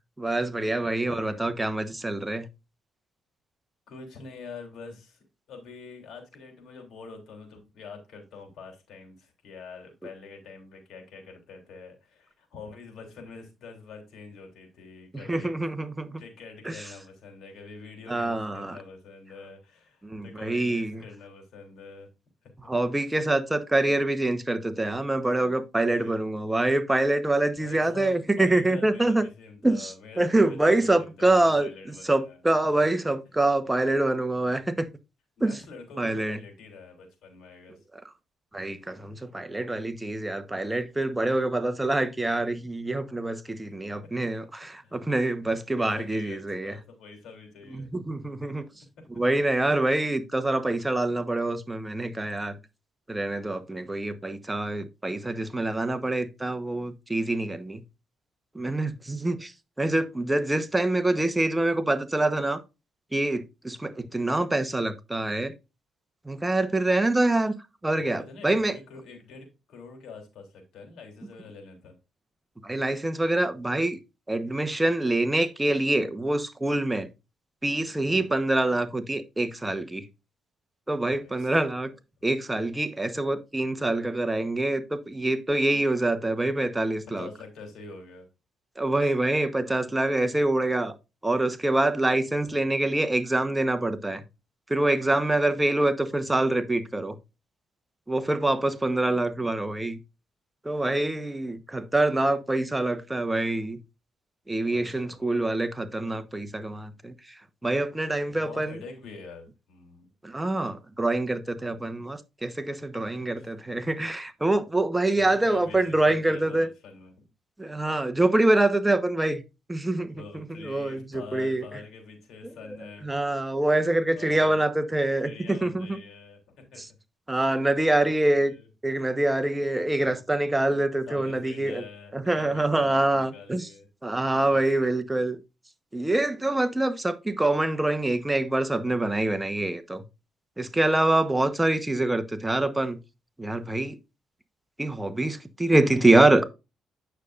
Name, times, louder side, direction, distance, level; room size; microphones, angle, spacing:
voice 1, 0.2-2.5 15.1-16.2 16.6-16.9 18.1-18.8 20.0-21.0 22.6-29.3 29.6-31.7 32.0-34.9 35.4-35.6 36.0-36.4 37.9-38.0 38.5-46.7 47.7-48.6 49.2-52.6 53.1-57.8 58.5-62.6 63.1-65.5 66.2-67.5 67.8-68.8 72.6-74.0 74.3-77.1 77.6-80.1 80.9-81.9 82.2-87.3 88.8-91.0 91.2-94.2 94.7-97.2 98.1-100.0 100.6-103.8 104.5-108.8 110.2-116.7 117.6-119.4 119.7-121.6 122.6-122.8 123.0-126.0 126.8-126.9 127.3-128.5 128.8-131.8 132.1-133.7 134.0-135.4 135.9-140.0 140.6-143.0 143.4-144.0 144.8-146.4, right 2 dB, 10° right, 1.0 m, -25 dB
voice 2, 1.1-1.6 3.9-15.7 16.2-22.1 22.4-22.5 25.9-26.2 27.6-32.4 35.4-37.8 44.8-45.0 45.8-47.9 49.0-49.2 67.9-72.0 78.1-78.3 81.1-81.9 87.1-88.3 89.0-89.3 92.4-92.5 104.6-105.2 108.3-110.1 111.7-111.9 113.4-113.5 115.1-117.2 120.0-123.1 124.1-124.6 125.2-127.0 127.3-127.4 128.3-128.7 129.9-130.2 131.1-133.9 134.2-134.9, left 4 dB, 70° left, 3.3 m, -45 dB
9.1 x 6.5 x 2.5 m
cardioid pair, 90°, 0 cm